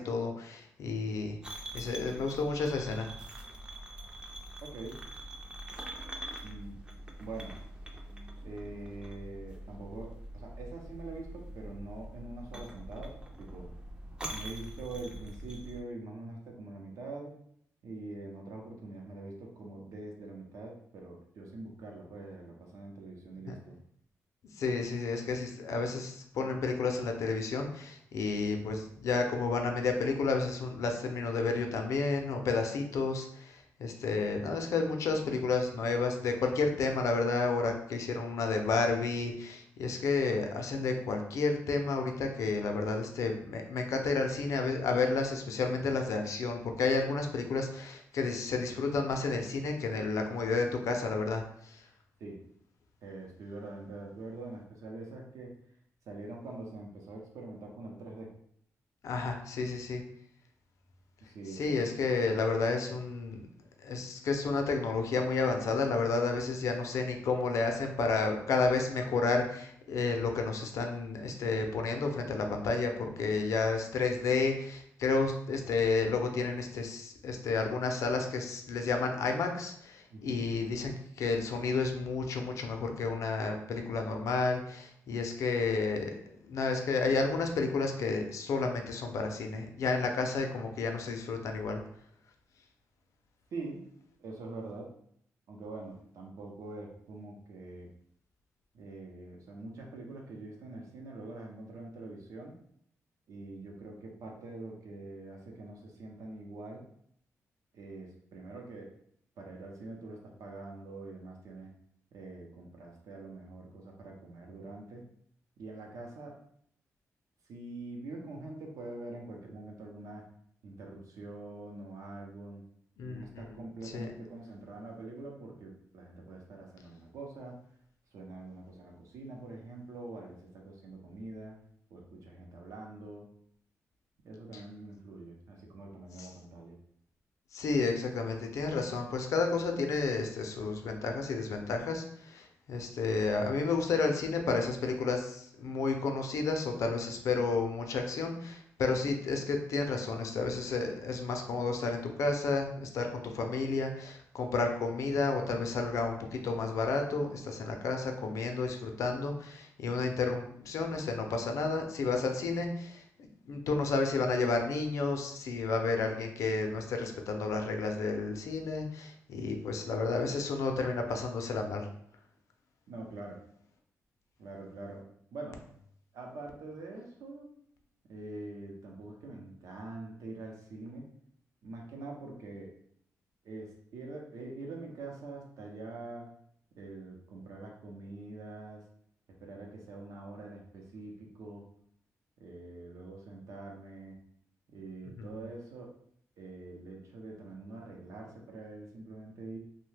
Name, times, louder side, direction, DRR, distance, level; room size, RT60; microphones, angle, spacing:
voice 1, 0.0-1.4 1.7-3.1 23.5-23.6 24.6-51.8 59.0-60.0 61.5-63.5 63.8-86.1 86.5-91.8 123.0-123.4 123.9-124.1 136.2-136.3 137.5-163.0 163.5-171.9 195.2-195.3, left 4 dB, 75° left, 4 dB, 0.4 m, -31 dB
sound 1, 1.4-15.8, right 1 dB, 15° right, 0.3 m, -44 dB
voice 2, 4.6-5.0 6.4-6.8 7.2-7.6 8.4-13.7 14.3-17.3 17.8-23.8 52.2-52.4 53.0-55.5 56.1-58.3 61.2-61.9 80.1-80.4 93.5-93.8 94.2-94.9 95.5-97.9 98.7-102.5 103.3-106.8 107.7-108.9 109.4-111.7 112.1-115.0 115.6-116.4 117.4-120.3 120.6-122.6 123.0-127.6 128.1-131.6 131.9-133.3 134.2-136.8 172.9-173.4 174.4-175.6 176.1-177.5 178.1-181.1 181.6-182.7 183.4-186.3 186.7-188.8 189.4-191.6 192.4-194.2 194.7-195.9 196.4-199.6, right 2 dB, 80° right, 0 dB, 0.6 m, -44 dB
2.8 x 2.1 x 3.2 m, 0.68 s
wide cardioid pair, 150°, 5 cm